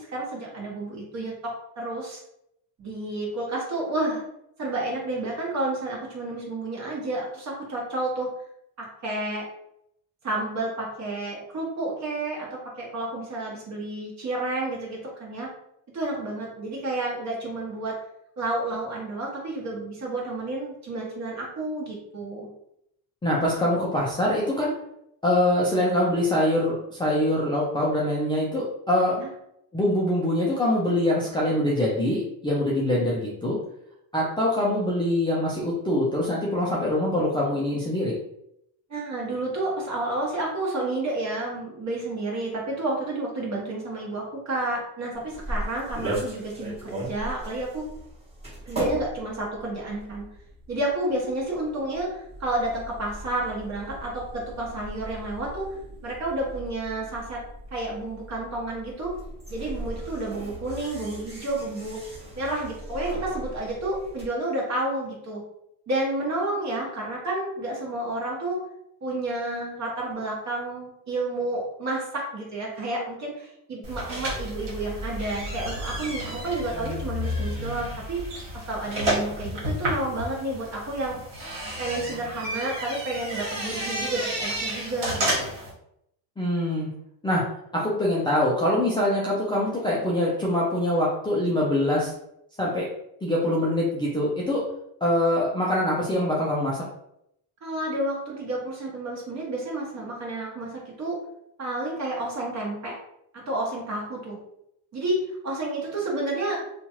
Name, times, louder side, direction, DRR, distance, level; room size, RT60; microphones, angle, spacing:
voice 1, 0.0-2.2 2.8-4.2 4.6-8.3 8.8-9.4 10.2-15.5 15.9-17.9 18.4-22.5 29.2-29.3 38.9-47.8 48.7-50.2 50.7-55.7 56.0-57.4 57.7-59.1 59.5-62.0 62.3-65.4 65.9-68.6 69.0-78.2 78.7-81.2 81.8-85.5 89.7-90.0 97.6-101.2 101.6-103.0 103.3-104.4 104.9-106.6, right 2 dB, 40° right, -3 dB, 1.1 m, -30 dB
voice 2, 23.2-24.7 25.2-29.2 29.7-33.6 34.1-38.2 86.4-86.9 87.2-87.4 87.7-92.1 92.6-92.9 93.2-94.6 95.0-96.8, left 1 dB, 10° left, -6 dB, 0.4 m, -24 dB
sound 1, 45.1-64.2, right 1 dB, 15° right, 1.2 m, -38 dB
sound 2, 73.8-85.7, equal, 75° right, 1.5 m, -31 dB
2.8 x 2.4 x 2.9 m, 0.77 s
cardioid pair, 140°, 43 cm